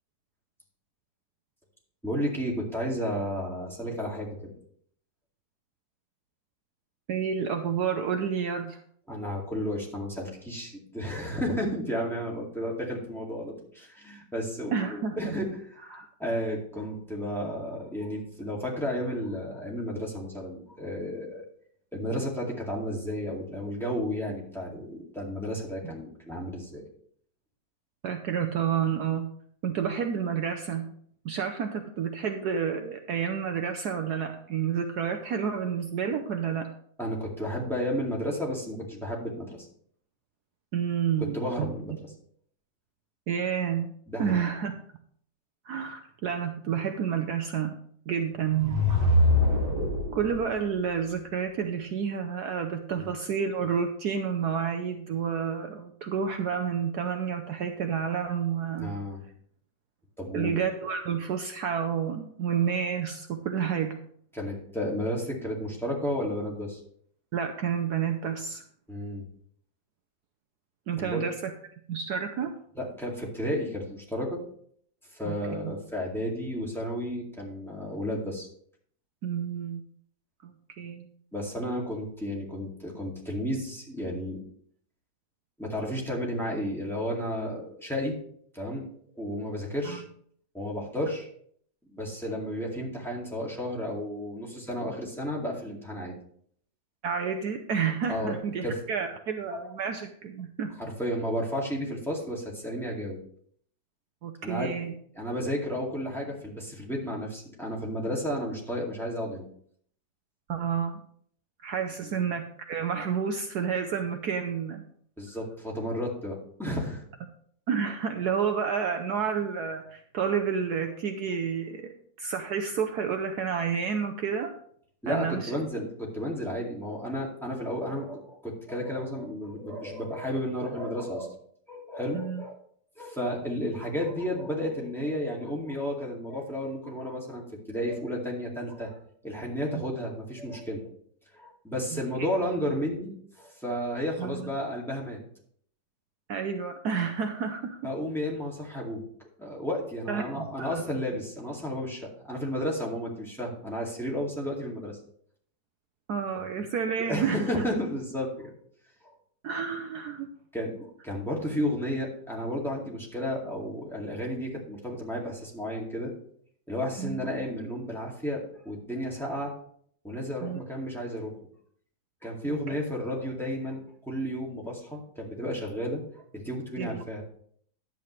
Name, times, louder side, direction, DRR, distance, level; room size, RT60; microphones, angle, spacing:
voice 1, 2.0-4.4 9.1-21.4 21.9-26.8 37.0-39.7 41.3-42.0 44.1-44.4 52.9-53.1 58.8-59.2 60.2-60.5 64.3-66.8 68.9-69.2 71.0-71.2 72.8-74.4 75.1-78.5 81.3-84.4 85.6-88.1 88.5-88.9 89.1-90.0 90.5-91.3 91.9-96.1 98.1-98.4 98.6-98.8 100.8-103.2 104.4-104.7 105.2-109.4 112.1-112.3 115.2-117.0 125.0-131.4 131.7-132.6 133.0-138.9 139.2-140.9 141.3-143.1 143.4-145.2 147.8-149.0 149.4-155.0 157.0-158.5 160.5-166.1 166.7-169.5 170.0-171.4 172.2-173.8 174.1-176.0 176.3-177.2, equal, ahead, -3 dB, 2.1 m, -32 dB
voice 2, 7.1-8.8 14.7-15.3 15.9-16.1 28.0-29.3 29.6-30.9 31.2-36.7 40.7-41.7 43.3-43.9 44.2-44.7 45.6-47.7 48.1-48.8 50.1-58.9 60.3-64.0 67.3-68.6 70.9-71.5 71.9-72.5 75.2-75.8 79.2-79.8 80.4-81.1 89.8-90.0 97.0-100.7 104.2-104.9 110.5-111.0 111.6-114.8 117.7-121.9 122.2-124.5 125.1-125.6 132.1-132.4 141.9-142.3 144.2-144.5 146.3-147.8 150.1-150.8 156.1-157.7 159.4-160.3 167.0-167.3 170.4-170.6 172.4-172.7 176.8-177.0, right 7 dB, 70° right, 6 dB, 1.1 m, -30 dB
sound 1, 48.4-50.4, left 1 dB, 30° right, 2.5 m, -23 dB
10.5 x 8.5 x 3.1 m, 0.62 s
omnidirectional pair, 1.9 m